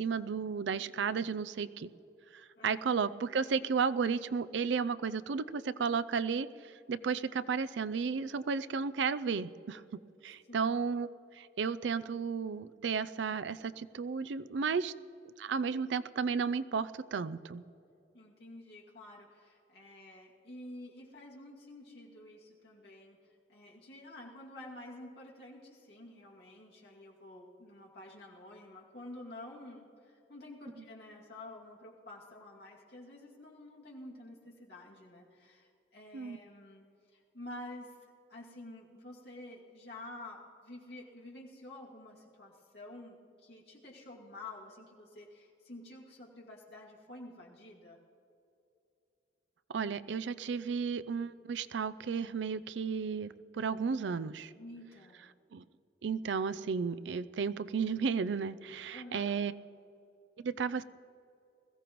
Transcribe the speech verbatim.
cima do da escada de não sei o quê. Aí coloco, porque eu sei que o algoritmo, ele é uma coisa, tudo que você coloca ali, depois fica aparecendo, e são coisas que eu não quero ver. Sim. Então, eu tento ter essa essa atitude, mas ao mesmo tempo também não me importo tanto. Entendi, claro. Eh, e e faz muito sentido isso também, eh, de ah, quando é mais importante, sim, realmente, aí eu vou numa página anônima, quando não, não tem porquê, né, é só uma preocupação a mais que às vezes não não tem muita necessidade, né. Hum. Eh, mas, assim, você já vive vivenciou alguma situação que te deixou mal, assim, que você sentiu que sua privacidade foi invadida? Olha, eu já tive um stalker meio que por alguns anos. Eita. Então, assim, eu tenho um pouquinho de medo, né. Aham. Eh, ele estava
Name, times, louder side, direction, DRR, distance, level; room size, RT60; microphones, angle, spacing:
voice 1, 0.0-1.9 2.3-11.1 11.3-14.9 15.4-17.6 36.1-36.4 49.7-54.5 55.5-55.6 56.0-59.5 60.4-60.8, right 5 dB, 80° right, 15 dB, 0.4 m, -33 dB
voice 2, 18.1-23.2 23.5-36.9 37.1-38.0 38.3-48.0 54.6-55.2 58.9-59.4, left 1 dB, 65° left, -3 dB, 2.4 m, -50 dB
21.5 x 15.5 x 3.1 m, 2.7 s
head